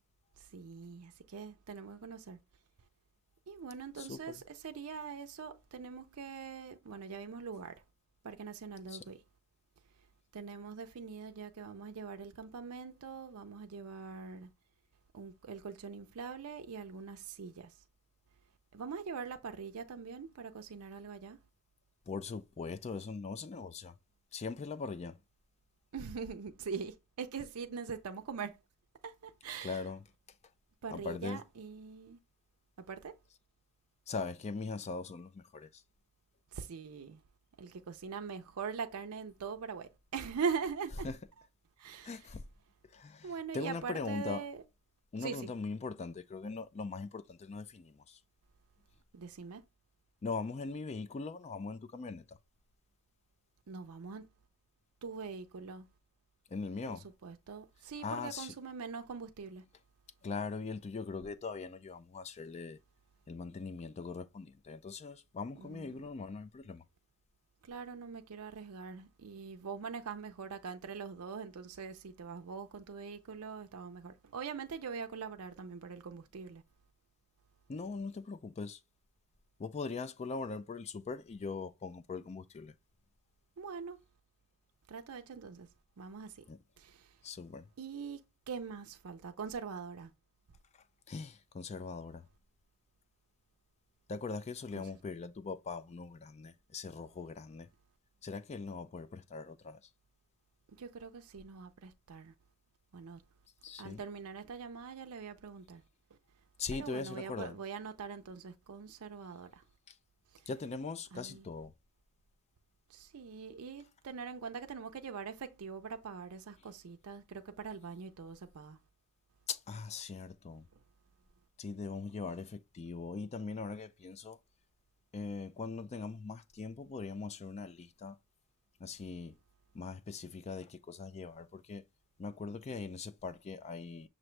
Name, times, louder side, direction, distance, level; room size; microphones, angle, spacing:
voice 1, 0.4-2.4 3.5-7.8 8.2-9.2 10.3-14.5 15.1-17.7 18.7-21.4 25.9-28.6 29.0-29.8 30.8-32.2 32.9-33.2 36.5-37.2 37.6-41.1 41.8-42.2 43.2-44.6 45.2-45.5 49.1-49.6 53.7-54.3 55.0-55.9 56.9-57.0 57.2-59.6 65.6-65.9 67.6-76.6 83.6-84.0 84.9-85.7 86.0-86.4 86.8-87.1 87.8-90.1 94.7-94.8 100.7-102.3 102.9-103.2 103.8-105.8 106.7-109.6 110.3-110.4 111.1-111.5 112.9-118.8, right 5 dB, 75° right, 0.5 m, -43 dB
voice 2, 4.0-4.4 8.9-9.0 22.1-23.9 24.3-25.2 29.6-30.0 30.9-31.4 34.1-35.8 41.0-41.2 42.0-42.4 42.9-44.4 45.1-48.2 50.2-52.4 56.5-57.1 58.0-58.5 60.2-62.8 63.3-66.8 77.7-78.8 79.6-82.7 86.5-86.6 87.2-87.7 90.7-92.3 94.1-97.7 98.2-99.8 103.6-104.0 106.6-107.6 109.9-110.0 110.5-111.7 119.5-120.7 121.6-124.4 125.1-128.2 128.8-129.4 129.7-131.8 132.2-134.1, left 4 dB, 30° left, 0.3 m, -41 dB
5.9 x 2.6 x 3.1 m
head